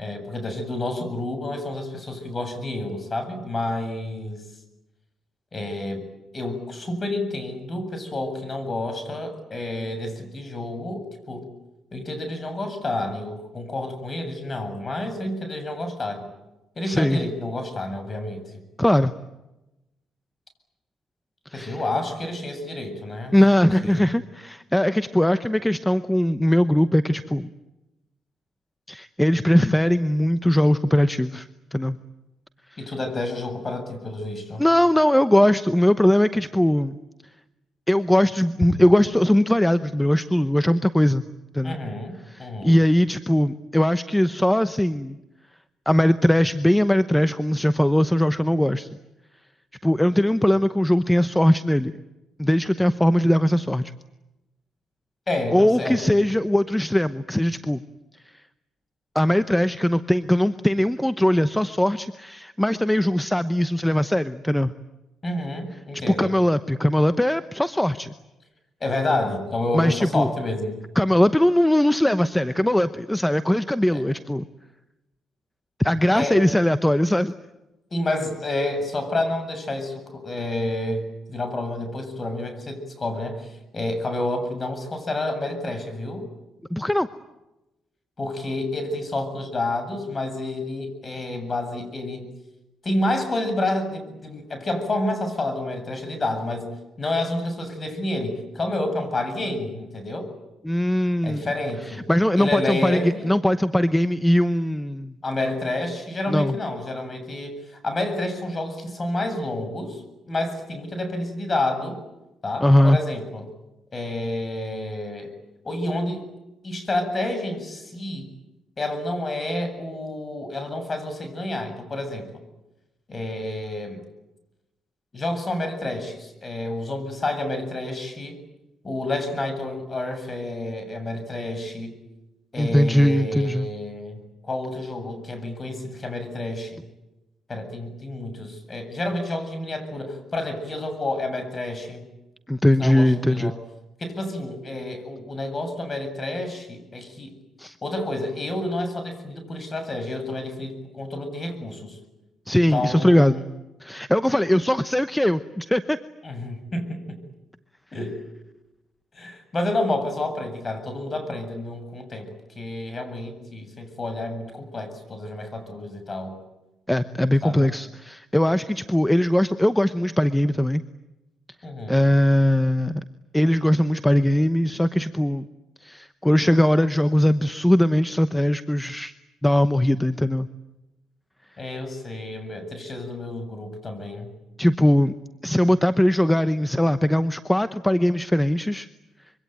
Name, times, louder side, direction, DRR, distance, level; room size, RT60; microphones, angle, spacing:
voice 1, 0.0-4.4 5.5-6.1 6.3-11.5 11.9-16.2 16.8-18.6 21.5-23.4 23.8-24.0 32.8-34.6 41.6-42.8 55.3-56.0 65.2-66.3 68.8-70.8 73.9-74.0 76.1-76.5 77.9-86.3 88.2-92.3 92.8-100.3 101.2-102.0 102.4-103.3 105.2-112.0 112.4-113.4 113.9-115.3 115.6-116.3 116.6-118.3 118.8-122.3 123.1-124.0 125.1-128.4 128.8-132.0 132.5-136.8 137.5-142.0 142.8-143.6 144.0-147.3 147.8-152.0 152.5-153.4 156.2-157.2 157.9-158.2 159.1-162.3 162.5-166.3 167.4-167.7 171.6-172.0 181.6-184.3, left 2 dB, 30° left, 8 dB, 7.8 m, -29 dB
voice 2, 16.9-17.2 18.8-19.1 21.5-21.8 23.3-27.5 28.9-32.0 34.6-37.0 37.9-41.2 41.5-41.8 42.3-45.2 45.9-48.9 49.8-51.9 52.4-53.9 55.5-57.8 58.3-58.4 59.1-64.7 66.1-68.1 69.7-70.3 71.0-74.5 75.8-77.3 86.7-87.1 100.6-101.4 101.9-105.2 106.3-106.6 112.6-113.0 132.6-133.7 142.5-143.5 147.6-147.8 152.5-153.4 153.8-156.0 166.9-170.8 171.9-173.0 173.3-175.5 175.8-179.1 179.4-180.5 184.6-185.1 185.4-188.9, left 1 dB, 5° left, 12 dB, 0.9 m, -20 dB
26.0 x 24.0 x 9.2 m, 0.97 s
cardioid pair, 90°, 0 cm